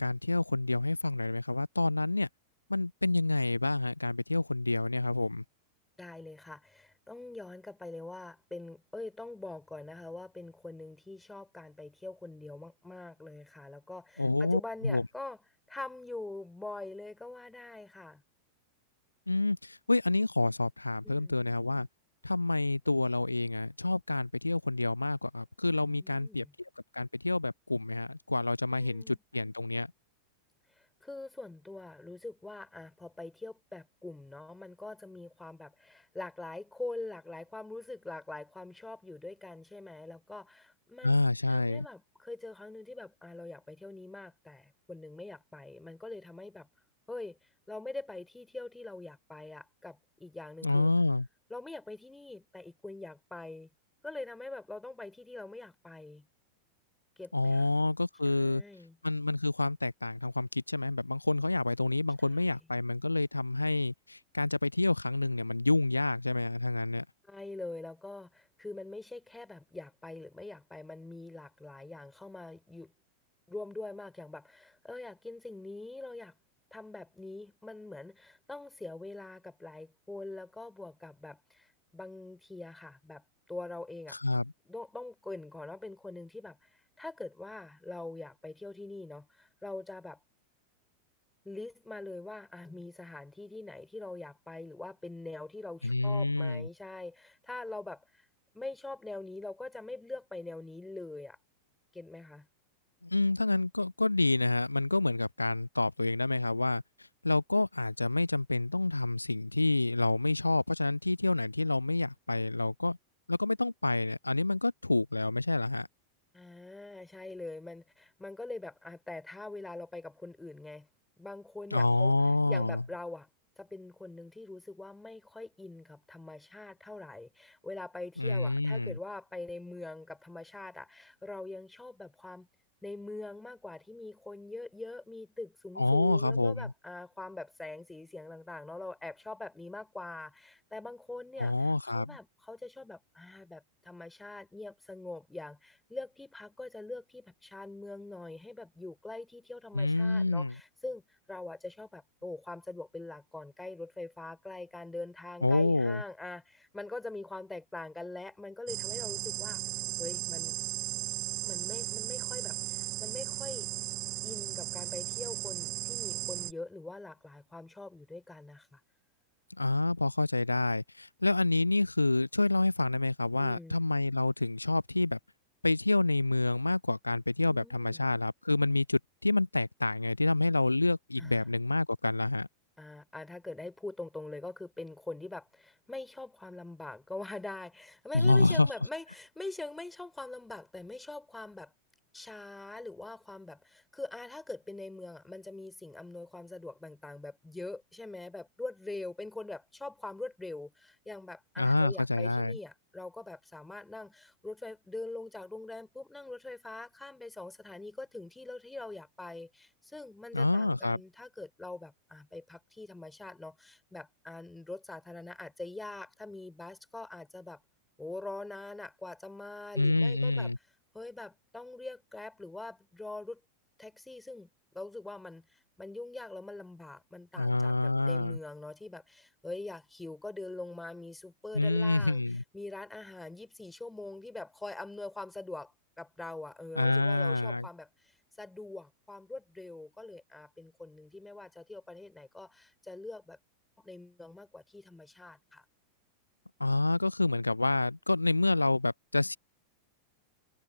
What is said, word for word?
การเที่ยวคนเดียวให้ฟังหน่อยได้ไหมครับว่าตอนนั้นเนี่ยมันเป็นยังไงบ้างครับการไปเที่ยวคนเดียวเนี่ยครับผมได้เลยค่ะต้องย้อนกลับไปเลยว่าเป็นเอ๊ยต้องบอกก่อนนะคะว่าเป็นคนหนึ่งที่ชอบการไปเที่ยวคนเดียวมากๆเลยค่ะแล้วก็โอ้ปัจจุบันครับผมเนี่ยก็ทำอยู่บ่อยเลยก็ว่าได้ค่ะอืมอุ๊ยอันนี้ขอสอบถามอืมเพิ่มเติมหน่อยครับว่าทำไมตัวเราเองอะชอบการไปเที่ยวคนเดียวมากกว่าครับคือเราอืมีการเปมรียบเทียบกับการไปเที่ยวแบบกลุ่มไหมครับกว่าเราจะอืมาเห็นจุดเปม ลี่ยนตรงเนี้ยคือส่วนตัวอะรู้สึกว่าอะพอไปเที่ยวแบบกลุ่มเนาะมันก็จะมีความแบบหลากหลายคนหลากหลายความรู้สึกหลากหลายความชอบอยู่ด้วยกันใช่ไหมแล้วก็มันอาใช่ทำให้แบบเคยเจอครั้งหนึ่งที่แบบอาเราอยากไปเที่ยวนี้มากแต่คนหนึ่งไม่อยากไปมันก็เลยทำให้แบบเฮ้ยเราไม่ได้ไปที่เที่ยวที่เราอยากไปอะกับอีกอย่างหนึ่งอ๋อคือเราไม่อยากไปที่นี่แต่อีกคนอยากไปก็เลยทำให้แบบเราต้องไปที่ที่เราไม่อยากไปเก็ตอ๋อไหมคะก็คือใช่มันมันคือความแตกต่างทางความคิดใช่ไหมแบบบางคนเขาอยากไปตรงนี้บางคนใช่ ไม่อยากไปมันก็เลยทำให้การจะไปเที่ยวครั้งหนึ่งเนี่ยมันยุ่งยากใช่ไหมครับถ้างั้นเนี่ยใช่เลยแล้วก็คือมันไม่ใช่แค่แบบอยากไปหรือไม่อยากไปมันมีหลากหลายอย่างเข้ามาอยู่ร่วมด้วยมากอย่างแบบเอออยากกินสิ่งนี้เราอยากทำแบบนี้มันเหมือนต้องเสียเวลากับหลายคนแล้วก็บวกกับแบบบางทีอะค่ะแบบตัวเราเองอะครับต้องต้องเกริ่นก่อนว่าเป็นคนหนึ่งที่แบบถ้าเกิดว่าเราอยากไปเที่ยวที่นี่เนาะเราจะแบบ ลิสต์มาเลยว่าอามีสถานที่ที่ไหนที่เราอยากไปหรือว่าเป็นแนวที่เราอืชอบไหมม ใช่ถ้าเราแบบไม่ชอบแนวนี้เราก็จะไม่เลือกไปแนวนี้เลยอะเก็ตไหมคะอืมถ้างั้นก็ก็ดีนะครับมันก็เหมือนกับการตอบตัวเองได้ไหมครับว่าเราก็อาจจะไม่จำเป็นต้องทำสิ่งที่เราไม่ชอบเพราะฉะนั้นที่เที่ยวไหนที่เราไม่อยากไปเราก็เราก็ไม่ต้องไปเนี่ยอันนี้มันก็ถูกแล้วไม่ใช่เหรอครับอาใช่เลยมันมันก็เลยแบบอาแต่ถ้าเวลาเราไปกับคนอื่นไงบางคนอ๋อเนี่ยเขาอย่างแบบเราอะจะเป็นคนหนึ่งที่รู้สึกว่าไม่ค่อยอินกับธรรมชาติเท่าไรเวลาไปอืเที่ยวอะถ้าเกิดมว่าไปในเมืองกับธรรมชาติอะเรายังชอบแบบความในเมืองมากกว่าที่มีคนเยอะๆมีตึกอ๋อสูงครับผมๆแล้วก็แบบอ่าความแบบแสงสีเสียงต่างๆเนาะเราแอบชอบแบบนี้มากกว่าแต่บางคนอ๋อเนี่ยเขาแบบครับเขาจะชอบแบบอาแบบธรรมชาติเงียบสงบอย่าง เลือกที่พักก็จะเลือกที่แบบชานเมืองหน่อยให้แบบอยู่ใกล้ที่เที่ยวธรรมอืชาติเนาะมซึ่งเราอะจะชอบแบบโอ้ความสะดวกเป็นหลักก่อนใกล้รถไฟฟ้าใกล้การเดินทางโอ้ใกล้ห้างอามันก็จะมีความแตกต่างกันแล้วมันก็เลยทำให้เรารู้สึกว่าเฮ้ยมันมันไม่มันไม่ค่อยแบบมันไม่ค่อยอินกับการไปเที่ยวคนที่มีคนเยอะหรือว่าหลากหลายความชอบอยู่ด้วยกันน่ะค่ะอาพอเข้าใจได้แล้วอันนี้นี่คือช่วยเล่าให้ฟังได้ไหมครับว่าอืมทำไมเราถึงชอบที่แบบไปเที่ยวในเมืองมากกว่าการไปเที่อืยวแบบธรรมมชาติล่ะครับคือมันมีจุดที่มันแตกต่างยังไงที่ทำให้เราเลือกอีกอา แบบหนึ่งมากกว่ากันล่ะครับ อาอาถ้าเกิดให้พูดตรงๆเลยก็คือเป็นคนที่แบบไม่ชอบความลำบากก็ว่าได้ไม่ไม่ไม่เชิงแบบไม่ไม่เชิงไม่ชอบความลำบากแต่ไม่ชอบความแบบช้าหรือว่าความแบบคืออาถ้าเกิดเป็นในเมืองอะมันจะมีสิ่งอำนวยความสะดวกต่างๆแบบเยอะใช่ไหมแบบรวดเร็วเป็นคนแบบชอบความรวดเร็วอย่างแบบอาอาเราอยากไปเข้าใจได้ที่นี่อะเราก็แบบสามารถนั่งรถไฟเดินลงจากโรงแรมปุ๊บนั่งรถไฟฟ้าข้ามไปสองสถานีก็ถึงที่แล้วที่เราอยากไป ซึ่งมันอ๋อจะต่างกันครับถ้าเกิดเราแบบอ่าไปพักที่ธรรมชาติเนาะแบบอ่ารถสาธารณะอาจจะยากถ้ามีบัสก็อาจจะแบบโอ้โฮรอนานอะกว่าจะมาอืหรือไม่ก็แบบมเฮ้ยแบบต้องเรียก Grab หรือว่ารอรถแท็กซี่ซึ่งเรารู้สึกว่ามันมันยุ่งยากแล้วมันลำบากมันๆอต่างจากแบบในาเมืองเนาะที่แบบเฮ้ยอยากหิวก็เดินลงมามีซูเปออืร์ด้านล่างมมีร้านอาหารยี่สิบสี่ชั่วโมงที่แบบคอยอำนวยความสะดวกกับเราอะเออเรารู้สึกว่าเราชอบอาความแบบ สะดวกความรวดเร็วก็เลยอาเป็นคนหนึ่งที่ไม่ว่าจะเที่ยวประเทศไหนก็จะเลือกแบบในเมืองมากกว่าที่ธรรมชาติค่ะอ๋อก็คือเหมือนกับว่าก็ในเมื่อเราแบบจะ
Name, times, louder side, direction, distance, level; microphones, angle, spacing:
voice 1, 0.0-2.3 2.7-5.4 14.2-15.0 19.3-21.9 22.2-26.4 26.9-29.9 41.0-41.9 50.6-51.3 57.3-58.6 59.0-67.0 84.2-84.5 95.8-96.7 103.0-106.8 107.2-113.0 113.3-115.9 121.7-122.8 128.2-128.9 135.8-136.7 141.4-142.2 149.7-150.5 155.4-156.0 169.6-175.2 175.6-182.5 188.1-188.7 201.6-202.6 210.3-211.0 219.8-220.6 227.4-228.4 231.5-232.4 236.8-237.7 246.6-249.4, left 2 dB, 85° left, 0.4 m, -28 dB
voice 2, 6.0-15.4 15.7-18.2 21.0-21.4 25.9-26.5 28.7-29.2 30.8-41.2 41.5-46.7 47.1-47.4 47.7-50.9 51.5-53.7 54.0-56.3 57.2-57.7 58.2-59.0 62.2-62.6 67.3-72.9 73.5-76.4 76.7-84.2 84.7-90.2 91.5-98.3 98.5-101.4 101.9-102.5 116.3-120.9 121.2-122.2 122.5-123.3 123.6-132.5 132.8-159.6 160.0-160.6 161.4-163.7 164.2-168.8 173.4-173.9 177.4-178.0 181.2-181.5 182.8-191.7 192.1-217.6 218.0-220.5 220.9-223.4 223.8-224.5 224.7-232.2 232.5-237.9 238.4-243.4 243.8-245.6, left 2 dB, 5° left, 6.9 m, -44 dB
sound 1, 158.7-166.5, right 17 dB, 35° right, 2.4 m, -36 dB
figure-of-eight pair, 90°, 0 cm